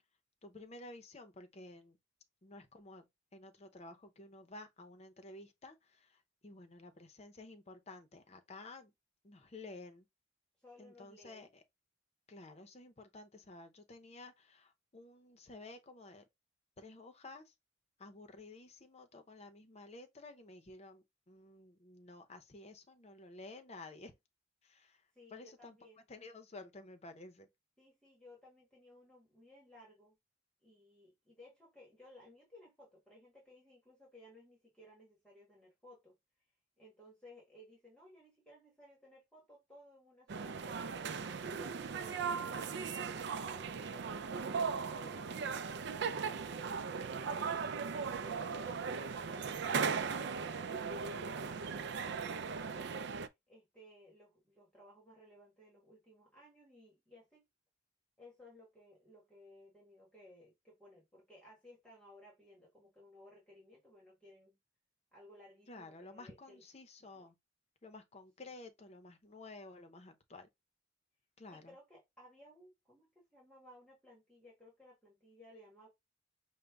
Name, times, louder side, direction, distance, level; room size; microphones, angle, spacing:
voice 1, 0.4-2.0 2.4-3.1 3.3-8.9 9.2-10.1 10.8-11.6 12.3-16.2 16.8-17.5 18.0-24.1 24.6-25.0 25.3-25.7 26.1-27.5 65.7-67.3 67.8-70.5 71.4-71.7, left 2 dB, 35° left, 0.7 m, -52 dB
voice 2, 10.6-11.5 25.1-26.1 27.8-30.2 30.6-36.2 36.8-41.1 41.5-45.5 46.0-47.7 47.9-48.9 49.3-53.0 53.5-57.5 58.2-64.6 65.1-66.6 67.0-67.3 71.5-75.9, left 1 dB, 5° left, 1.3 m, -59 dB
sound 1, 40.3-53.3, right 5 dB, 65° right, 0.4 m, -38 dB
5.1 x 2.1 x 3.4 m
head